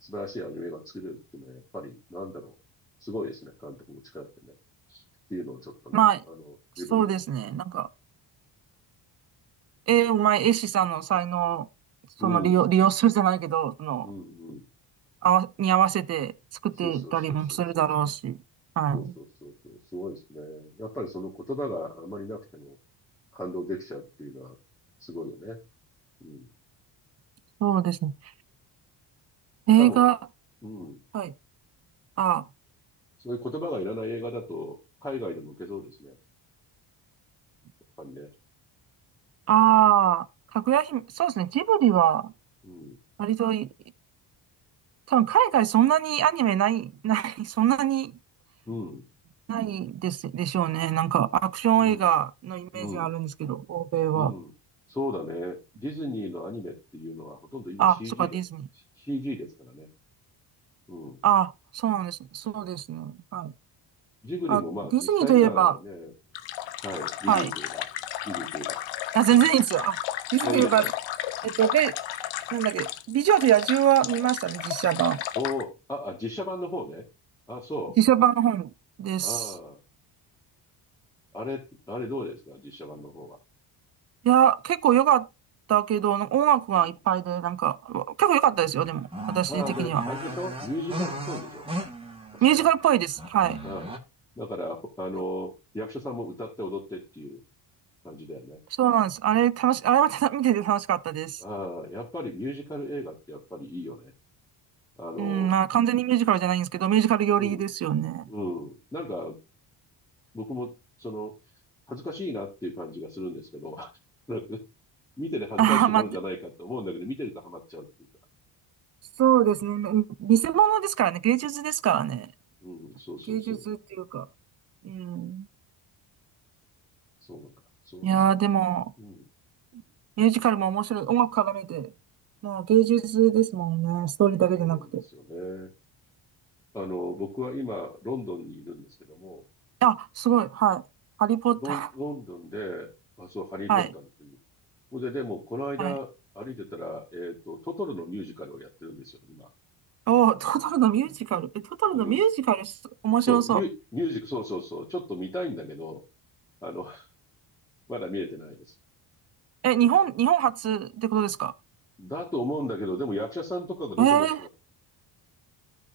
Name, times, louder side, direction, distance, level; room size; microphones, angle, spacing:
voice 1, 0.0-2.5 3.0-4.5 4.9-5.0 5.3-6.0 6.3-7.1 12.2-12.6 14.0-14.6 16.8-17.8 18.9-22.8 23.3-24.6 25.0-25.6 26.2-26.5 29.8-30.1 30.6-31.0 33.2-36.2 38.0-38.3 42.6-43.0 48.7-49.1 51.8-52.1 52.7-53.1 54.1-54.5 54.9-58.4 58.7-59.9 60.9-61.2 64.2-66.1 66.8-67.9 68.2-68.8 69.3-69.5 70.4-70.9 75.4-77.1 77.5-78.0 79.2-79.8 81.3-83.4 86.8-86.9 89.5-91.7 92.3-92.7 93.6-93.9 94.4-97.4 98.0-98.6 101.4-104.1 105.0-105.5 107.4-107.7 108.3-109.4 110.3-111.3 111.9-113.9 114.3-114.6 115.2-118.1 122.6-123.7 127.3-127.5 127.9-128.4 129.0-129.2 134.6-135.7 136.7-139.4 141.6-142.9 143.2-143.9 144.2-144.4 144.9-149.5 151.9-152.2 153.2-156.0 156.6-157.1 157.9-158.7 159.8-159.9 162.0-164.5, left 1 dB, 10° left, 1.9 m, -35 dB
voice 2, 5.9-6.2 6.9-7.9 9.9-11.7 12.2-14.1 15.2-16.3 16.6-18.4 18.8-19.1 27.6-28.1 29.7-30.2 31.1-31.3 32.2-32.4 39.5-40.3 40.5-42.3 43.2-43.7 45.1-48.1 49.5-54.3 57.8-58.6 61.2-63.5 64.5-64.6 64.9-65.7 67.3-67.5 69.1-70.0 70.3-70.8 71.4-71.9 72.5-75.2 78.0-78.7 79.0-79.5 84.2-85.3 85.7-90.0 92.4-93.6 98.8-101.4 105.2-108.2 115.6-116.0 119.2-122.3 123.3-124.3 124.8-125.5 128.0-128.9 130.2-131.9 132.4-135.0 139.8-140.8 141.2-141.9 143.7-143.9 145.8-145.9 150.1-152.7 153.0-153.6 159.6-161.5 164.0-164.4, right 11 dB, 40° right, 0.4 m, -23 dB
sound 1, 66.3-75.6, left 13 dB, 85° left, 0.9 m, -33 dB
sound 2, 88.5-92.8 93.2-94.0, right 1 dB, 10° right, 1.6 m, -36 dB
13.5 x 5.7 x 2.7 m
cardioid pair, 130°, 44 cm